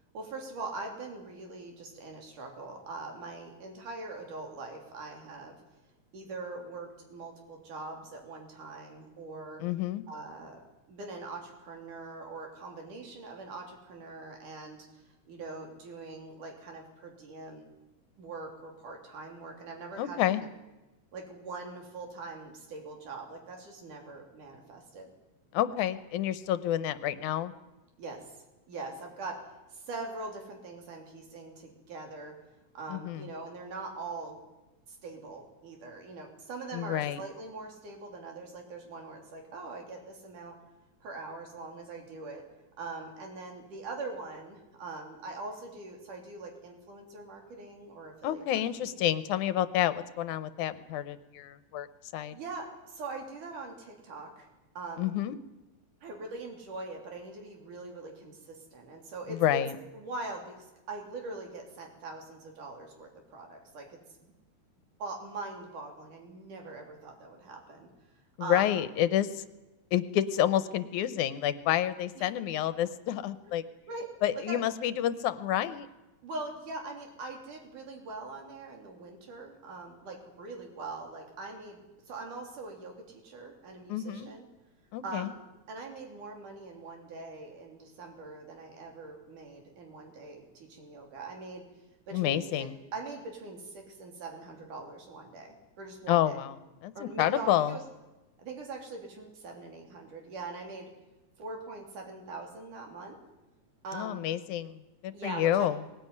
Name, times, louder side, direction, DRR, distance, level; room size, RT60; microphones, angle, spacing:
voice 1, 0.1-5.6 6.1-9.6 10.1-10.6 10.9-14.9 15.3-17.7 18.2-20.5 21.1-25.1 28.0-28.3 28.7-32.4 32.7-34.4 34.9-40.6 41.0-42.5 42.8-48.9 52.3-54.5 54.7-55.1 56.0-59.6 59.9-64.3 65.0-67.9 68.4-68.8 72.2-72.3 73.9-74.6 76.2-84.5 85.0-85.4 85.7-91.7 92.1-96.4 96.9-97.8 98.4-100.9 101.4-103.2 103.8-104.2 105.1-105.7, right 3 dB, 80° right, 2 dB, 4.9 m, -42 dB
voice 2, 9.6-10.0 20.0-20.4 25.5-27.5 32.9-33.3 36.7-37.2 48.2-51.9 52.1-52.4 55.0-55.4 59.3-59.7 68.4-69.4 69.9-73.6 74.2-75.9 83.9-84.3 84.9-85.3 92.1-92.8 96.1-96.6 96.8-97.8 103.9-105.8, left 11 dB, 80° left, 13 dB, 2.3 m, -29 dB
19.5 x 18.5 x 9.6 m, 1.1 s
omnidirectional pair, 3.5 m